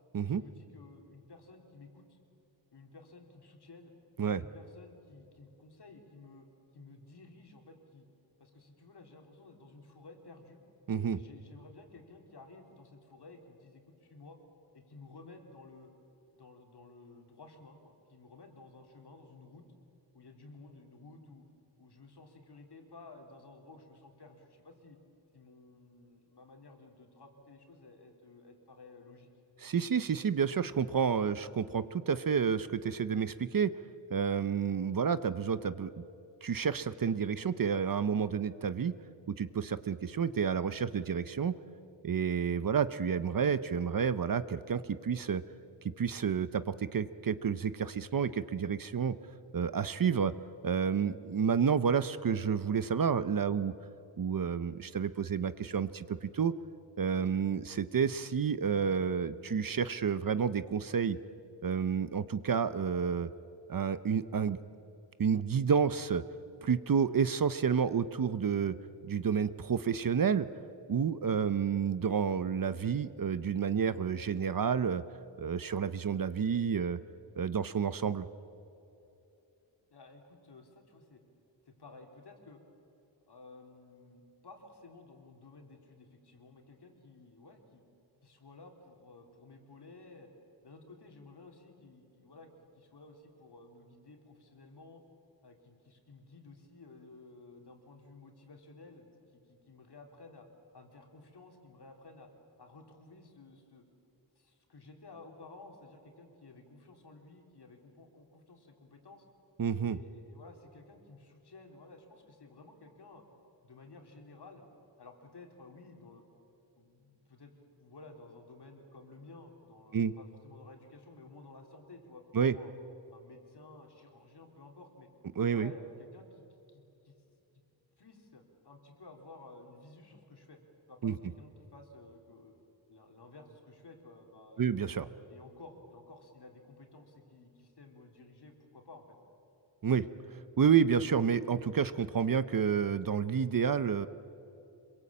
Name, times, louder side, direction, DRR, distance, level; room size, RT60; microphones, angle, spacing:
voice 1, 0.2-2.2 2.7-3.9 4.3-6.5 6.7-8.1 8.4-10.6 11.1-14.4 14.7-15.9 16.3-19.6 20.1-21.4 21.8-25.0 25.3-29.3 79.9-81.2 81.6-82.6 83.3-87.8 88.2-90.3 90.6-95.0 95.4-100.5 100.7-102.3 102.6-103.8 104.3-109.2 109.8-113.2 113.6-114.6 115.0-116.2 116.8-117.5 117.8-122.2 122.5-122.7 123.1-125.1 125.5-127.1 128.0-130.6 130.9-132.5 132.9-134.6 135.0-139.2, left 3 dB, 60° left, 3 dB, 3.4 m, -54 dB
voice 2, 10.9-11.2 29.6-33.7 34.1-35.9 36.4-38.9 39.3-41.6 42.0-45.4 46.0-49.2 49.5-50.3 50.6-53.7 54.2-56.5 57.0-61.2 61.6-63.3 63.7-64.6 65.2-66.2 66.6-68.8 69.0-70.5 70.9-75.0 75.4-77.0 77.4-78.3 109.6-110.0 119.9-120.1 122.3-122.5 125.4-125.7 131.0-131.1 134.6-135.1 139.8-140.1 140.6-144.1, right 7 dB, 50° right, 15 dB, 0.7 m, -30 dB
26.5 x 22.5 x 8.6 m, 2.9 s
wide cardioid pair, 150°, 45 cm